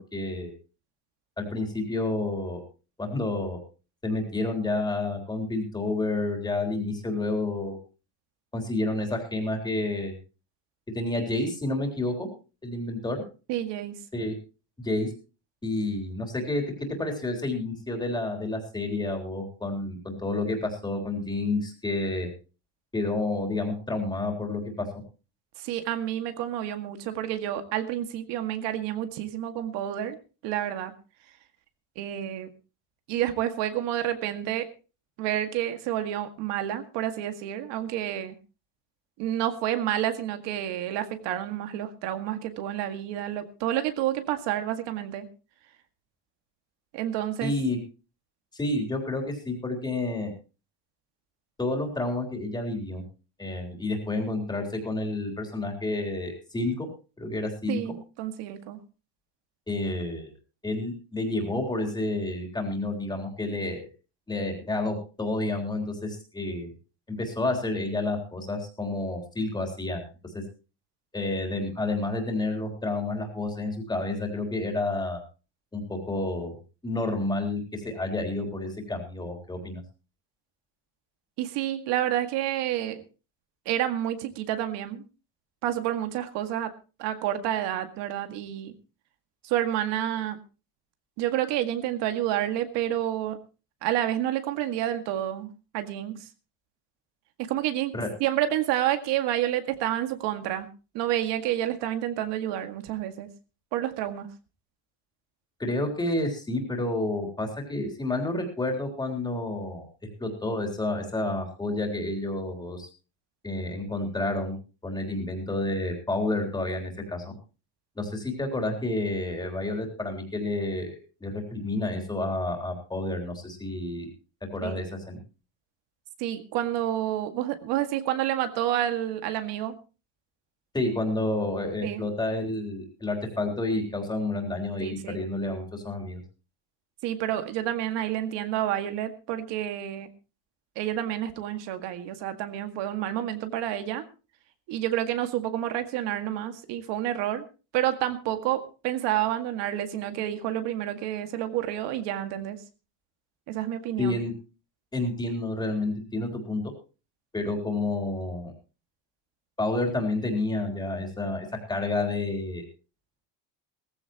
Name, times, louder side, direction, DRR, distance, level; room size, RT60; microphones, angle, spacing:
voice 1, 0.1-0.5 1.4-2.6 3.0-3.6 4.0-7.8 8.5-10.1 10.9-12.3 12.6-13.2 14.1-14.4 14.8-15.1 15.6-16.6 17.0-22.3 22.9-25.0 47.4-47.8 48.5-50.3 51.6-53.0 53.4-56.9 57.2-57.8 59.7-60.3 60.6-63.9 64.3-66.7 67.1-70.1 70.3-70.4 71.1-75.2 75.7-76.6 76.8-79.8 97.9-98.1 105.6-109.9 110.2-112.9 113.4-114.6 114.8-117.3 118.0-124.1 124.5-125.2 130.7-136.2 154.0-154.3 154.9-156.6 157.3-158.5 159.6-162.6, left 2 dB, 10° left, 3 dB, 3.6 m, -30 dB
voice 2, 13.5-13.9 25.6-30.2 30.4-30.9 32.0-32.5 33.1-34.7 35.2-38.4 39.2-45.3 46.9-47.5 57.7-58.8 81.4-83.0 83.7-85.0 85.6-86.7 87.0-88.7 89.4-90.4 91.2-93.4 93.8-96.3 97.4-97.9 98.2-100.7 100.9-103.3 103.7-104.3 124.6-124.8 126.2-129.7 131.8-132.1 134.8-135.2 137.0-140.1 140.8-144.0 144.7-147.5 147.7-152.6 153.5-154.2, right 12 dB, 85° right, 7 dB, 2.0 m, -29 dB
18.5 x 15.0 x 3.0 m, 0.33 s
cardioid pair, 175°, 41 cm